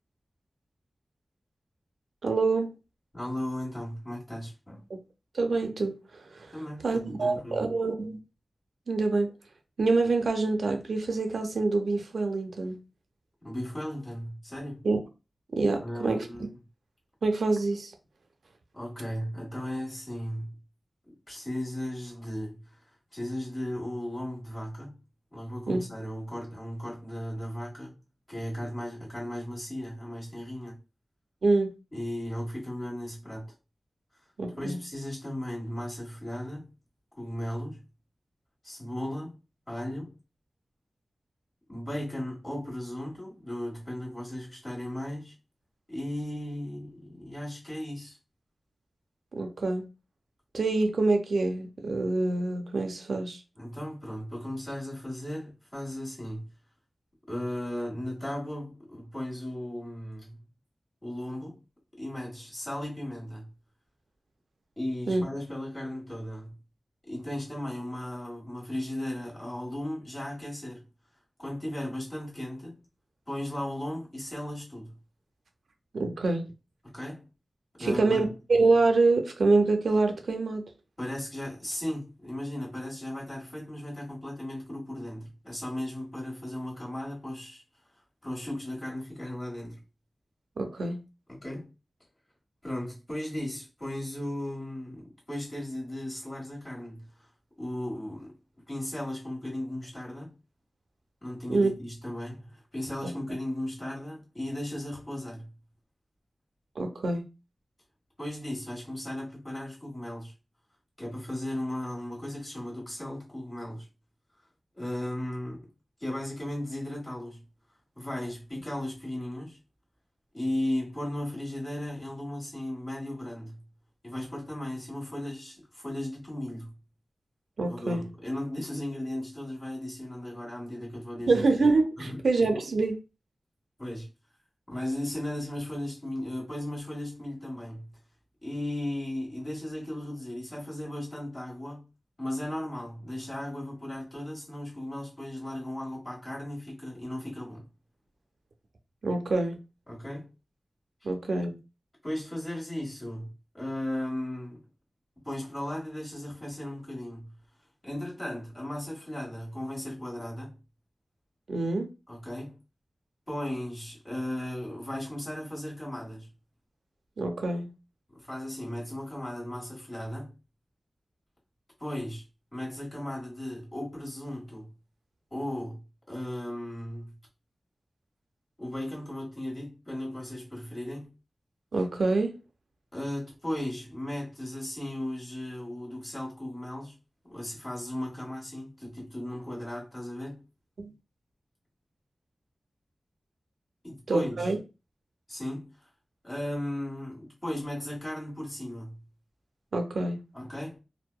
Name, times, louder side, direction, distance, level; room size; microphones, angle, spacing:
voice 1, 2.2-2.7 4.9-5.0 5.3-6.5 6.8-8.2 8.9-9.3 9.8-12.8 14.8-15.0 15.5-16.5 17.2-17.9 25.7-25.8 31.4-31.8 34.4-34.8 49.3-49.9 50.5-53.4 65.1-65.2 75.9-76.5 77.8-80.7 90.6-91.0 101.5-101.7 103.0-103.1 106.8-107.3 127.6-128.1 131.3-133.0 149.0-149.6 151.0-151.6 161.5-161.9 167.2-167.7 181.7-182.3 190.8-190.9 194.1-194.6 199.7-200.2, right 3 dB, 85° right, 0.5 m, -26 dB
voice 2, 3.1-4.9 6.5-7.7 13.4-14.8 15.8-16.5 18.7-20.6 21.3-22.8 23.1-25.0 25.3-27.9 28.3-30.8 31.9-33.5 34.6-36.7 37.2-37.8 38.6-39.4 39.7-40.1 41.7-45.3 45.9-48.2 53.6-56.5 57.3-60.4 61.0-61.6 62.0-63.5 64.8-66.6 67.1-70.8 71.4-72.8 73.3-75.0 76.8-77.2 77.8-78.2 81.0-87.6 88.2-89.8 91.3-91.7 92.6-97.1 97.6-98.3 98.7-100.3 101.2-105.5 108.2-110.3 111.0-113.9 114.7-115.7 116.0-117.4 117.9-119.6 120.3-123.6 124.0-126.8 127.6-131.4 132.0-132.2 133.8-134.1 134.7-137.9 138.4-141.9 142.2-147.7 149.9-150.3 151.0-151.1 152.0-154.6 155.2-157.3 157.8-160.6 162.1-162.6 163.3-166.3 168.1-170.3 171.8-172.2 172.5-174.7 175.3-177.2 178.6-181.1 182.9-186.9 187.2-190.4 193.8-194.5 195.3-195.7 196.2-199.0 200.3-200.8, left 1 dB, 25° left, 1.5 m, -36 dB
2.7 x 2.1 x 2.2 m
wide cardioid pair, 60°, 0 cm